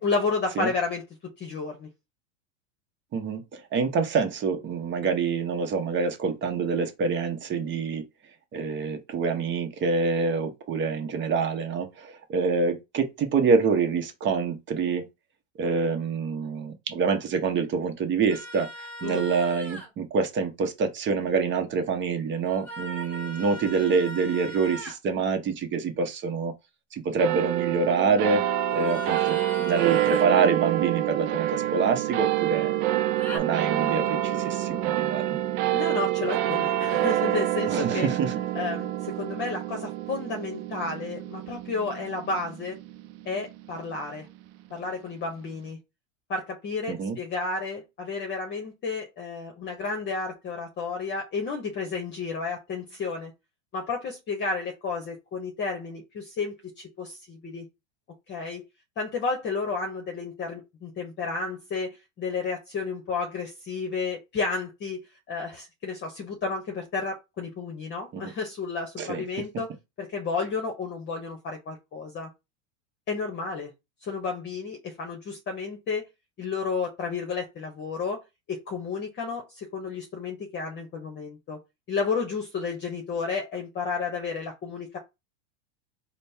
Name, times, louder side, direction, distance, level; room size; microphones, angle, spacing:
voice 1, 0.0-1.0 1.4-1.9 19.0-19.3 35.7-38.1 38.5-42.8 43.2-44.3 44.7-45.8 46.3-53.3 53.7-57.7 58.3-58.6 59.0-65.0 65.3-69.7 70.0-72.3 73.1-73.7 74.0-76.0 76.4-78.2 78.5-81.6 81.9-85.0, left 4 dB, 30° left, 1.0 m, -32 dB
voice 2, 3.1-8.0 8.5-15.1 15.6-18.7 19.0-26.5 26.9-28.4 28.7-32.8 33.3-35.4 37.7-38.3 46.9-47.2 68.1-68.2 69.0-69.2, right 5 dB, 30° right, 0.9 m, -26 dB
sound 1, 18.3-19.9 22.4-25.0 28.7-30.3 33.2-33.4, equal, 5° left, 1.4 m, -39 dB
sound 2, 27.2-43.9, right 13 dB, 50° right, 0.6 m, -27 dB
4.0 x 2.2 x 3.4 m
supercardioid pair, 120°, 37 cm